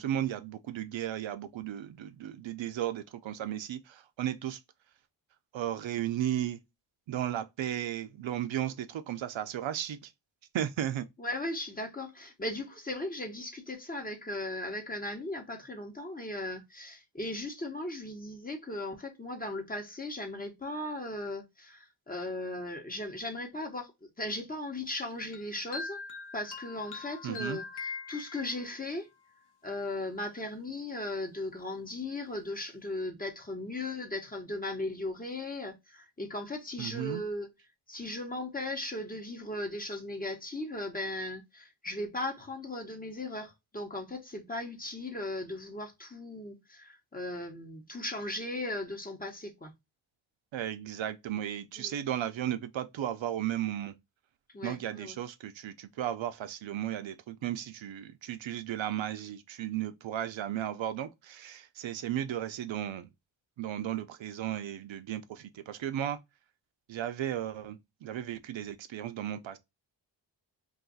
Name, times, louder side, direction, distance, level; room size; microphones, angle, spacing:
voice 1, 0.0-4.6 5.5-6.6 7.1-10.1 10.5-11.1 27.2-27.6 36.8-37.2 50.5-53.9 54.6-63.1 63.6-66.2 66.9-69.6, right 11 dB, 70° right, 0.5 m, -35 dB
voice 2, 11.2-23.9 24.2-26.0 26.3-29.1 29.6-37.5 37.9-49.7 51.8-51.9 54.5-55.2, left 1 dB, 20° left, 0.9 m, -37 dB
sound 1, 25.3-28.8, left 4 dB, 55° left, 0.6 m, -41 dB
2.6 x 2.3 x 3.9 m
cardioid pair, 65°, 48 cm